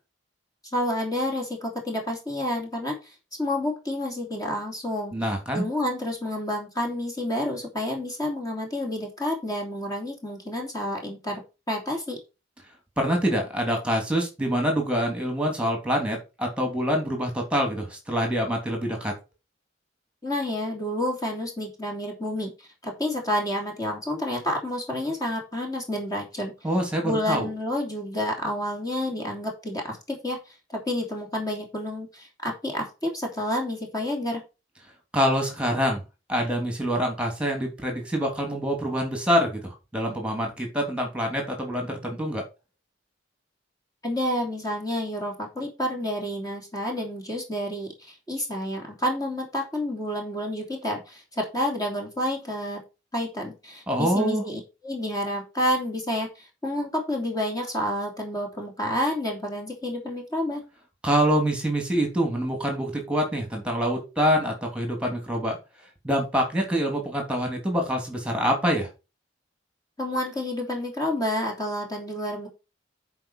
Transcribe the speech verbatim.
Selalu ada resiko ketidakpastian karena semua bukti masih tidak langsung. Nah kan, Ilmuwan terus mengembangkan misi baru supaya bisa mengamati lebih dekat dan mengurangi kemungkinan salah interpretasi. pernah tidak ada kasus di mana dugaan ilmuwan soal planet atau bulan berubah total gitu setelah diamati lebih dekat? Nah ya, dulu Venus dikira mirip bumi, tapi setelah diamati langsung ternyata atmosfernya sangat panas dan beracun. Oh, saya baru Bulan tahu. Lo juga awalnya dianggap tidak aktif ya, tapi ditemukan banyak gunung api aktif setelah misi Voyager. Kalau sekarang ada misi luar angkasa yang diprediksi bakal membawa perubahan besar gitu dalam pemahaman kita tentang planet atau bulan tertentu nggak? Ada misalnya Europa Clipper dari NASA dan JUICE dari E S A yang akan memetakan bulan-bulan Jupiter, serta Dragonfly ke Titan. Misi-misi Oh, ini diharapkan bisa ya mengungkap lebih banyak soal lautan bawah permukaan dan potensi kehidupan mikroba. kalau misi-misi itu menemukan bukti kuat nih tentang lautan atau kehidupan mikroba, dampaknya ke ilmu pengetahuan itu bakal sebesar apa ya? Temuan kehidupan mikroba atau lautan di luar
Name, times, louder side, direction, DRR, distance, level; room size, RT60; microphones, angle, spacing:
voice 1, 0.7-11.4 11.7-12.2 20.2-26.5 27.0-34.4 44.0-52.8 53.1-60.6 70.0-72.5, left 1 dB, 20° left, 0 dB, 2.9 m, -29 dB
voice 2, 5.1-5.7 13.0-19.1 26.6-27.5 35.1-36.0 36.3-42.4 53.9-54.4 61.0-65.6 66.0-68.9, equal, 5° right, 2 dB, 3.1 m, -25 dB
10.5 x 4.9 x 4.5 m, 0.28 s
head